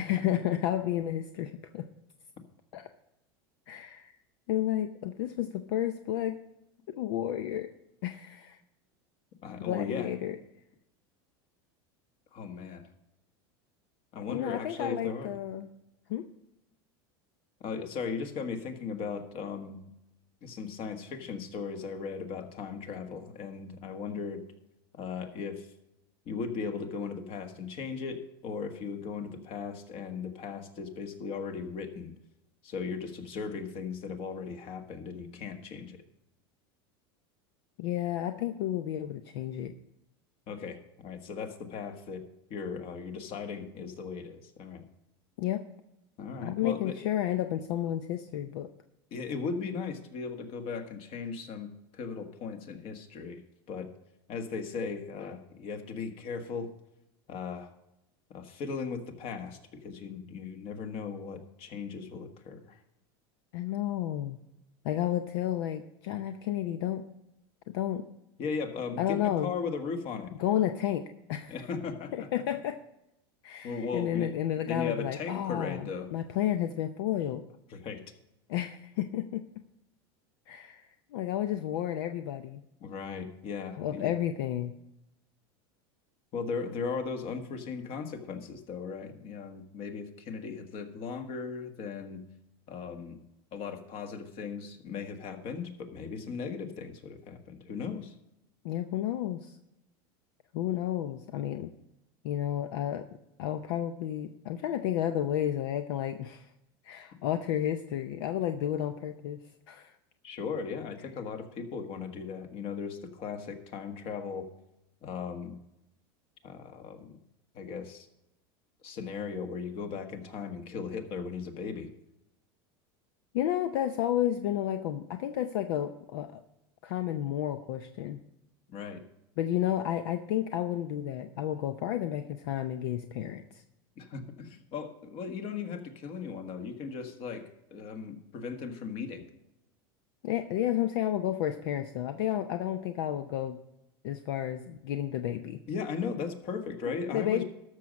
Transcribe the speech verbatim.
I'll be in the history books. And like, this was the first black warrior. Uh, Gladiator. Oh, yeah. Oh man. I wonder no, I actually think I if like there are. The... Hmm? Oh, sorry, you just got me thinking about um, some science fiction stories I read about time travel, and I wondered uh, if you would be able to go into the past and change it, or if you would go into the past and the past is basically already written, so you're just observing things that have already happened and you can't change it. Yeah, I think we will be able to change it. Okay, all right, so that's the path that you're uh, you're deciding is the way it is. All right. Yep. All right. I'm well, making it, sure I end up in someone's history book. It would be nice to be able to go back and change some pivotal points in history, but as they say, uh, you have to be careful uh, uh, fiddling with the past because you you never know what changes will occur. I know. Like I would tell like John F. Kennedy, don't don't. Yeah, yeah. Um, I get don't in a know. car with a roof on it. Go in a tank. Well, well, and then, the, and then the guy would be like, oh, parade, though. My plan has been foiled. Right. Like, I would just warn everybody. Right, yeah. Of yeah. everything. Well, there there are those unforeseen consequences, though, right? Yeah, maybe if Kennedy had lived longer, then um, a lot of positive things may have happened, but maybe some negative things would have happened. Who knows? Yeah, who knows? Who knows? I mean, you know, uh, I would probably, I'm trying to think of other ways that I can like alter history. I would like do it on purpose. Sure, yeah, I think a lot of people would want to do that. You know, there's the classic time travel, um, um, I guess, scenario where you go back in time and kill Hitler when he's a baby. You know, that's always been a, like a, I think that's like a, a common moral question. Right. But you know, I, I think I wouldn't do that. I would go farther back in time and get his parents. well, well, you don't even have to kill anyone though. You can just like um, prevent them from meeting. Yeah, yeah, that's what I'm saying. I would go for his parents though. I think I, I don't think I would go as far as getting the baby. Yeah, I know that's perfect, right? The I baby, always,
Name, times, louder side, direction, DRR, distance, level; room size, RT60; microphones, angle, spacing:
voice 1, 0.0-1.9 2.7-2.9 3.7-4.1 4.5-6.4 6.9-7.7 8.0-8.6 9.6-10.4 14.3-15.7 16.1-16.2 37.8-39.7 45.4-45.6 46.4-48.7 63.5-64.4 64.8-67.0 67.7-68.0 69.0-69.5 70.4-71.0 71.3-71.6 72.1-72.8 73.4-77.4 78.5-79.4 80.5-82.6 83.8-84.7 98.6-99.6 100.5-101.7 102.2-103.0 103.4-106.5 106.8-109.4 109.7-109.9 123.3-126.4 126.8-128.2 129.4-133.6 140.2-143.6 144.0-145.6 147.1-147.4, left 11 dB, 75° left, 9 dB, 0.7 m, -31 dB
voice 2, 9.4-10.1 12.3-12.8 14.1-15.3 17.6-19.8 20.4-24.4 24.9-25.7 26.3-32.1 32.6-36.0 40.5-40.8 41.0-42.2 42.5-44.8 46.2-47.0 49.1-53.4 53.7-53.9 54.3-56.7 57.3-57.7 58.3-62.8 68.4-70.3 71.5-72.3 73.6-74.3 74.7-76.1 77.7-78.0 82.8-84.1 86.3-92.2 92.7-93.2 93.5-98.1 110.2-114.5 115.0-115.6 116.4-117.2 117.6-118.1 118.8-121.9 128.7-129.0 134.0-137.4 137.7-139.3 145.7-147.4, left 5 dB, 50° left, 6 dB, 1.6 m, -37 dB
13.0 x 6.4 x 5.3 m, 0.85 s
supercardioid pair, 120°, 13 cm